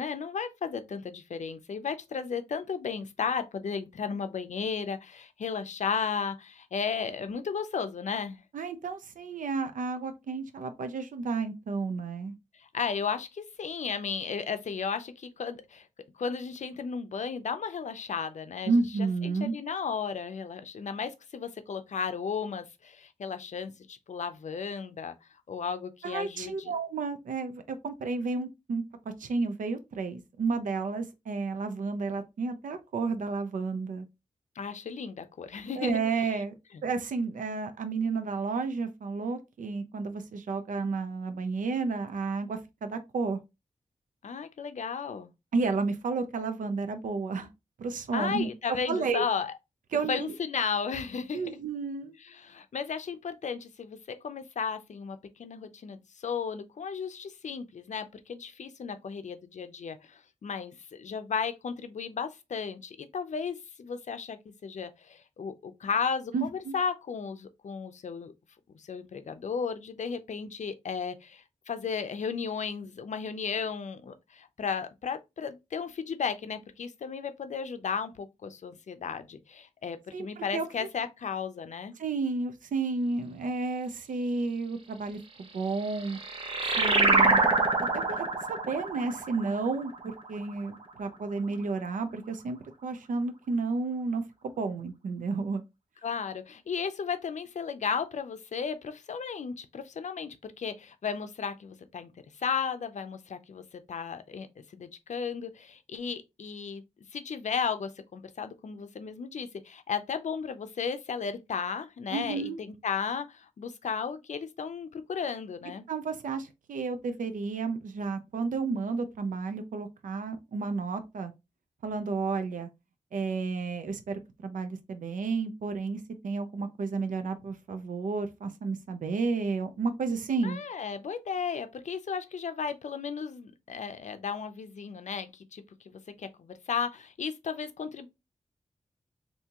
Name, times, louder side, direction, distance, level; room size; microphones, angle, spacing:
voice 1, 0.0-8.4 12.5-15.9 16.2-25.1 25.5-26.7 34.6-36.4 44.2-45.3 48.1-49.5 50.1-51.4 52.2-68.3 68.7-81.9 96.0-102.1 102.4-104.5 104.7-106.8 107.1-115.8 130.4-135.6 135.9-138.1, left 6 dB, 65° left, 0.5 m, -34 dB
voice 2, 8.5-12.3 18.7-19.5 26.0-28.8 29.2-34.1 35.8-36.5 36.8-43.4 45.5-47.5 47.8-48.5 48.9-49.2 49.9-50.3 51.3-52.1 66.3-66.8 80.1-80.6 82.0-86.2 86.8-87.4 87.9-95.6 112.1-112.6 115.9-121.3 121.8-122.7 123.1-130.6, right 4 dB, 80° right, 0.5 m, -32 dB
sound 1, 85.7-90.7, right 3 dB, 40° right, 0.8 m, -26 dB
3.5 x 2.7 x 2.8 m
wide cardioid pair, 115°, 13 cm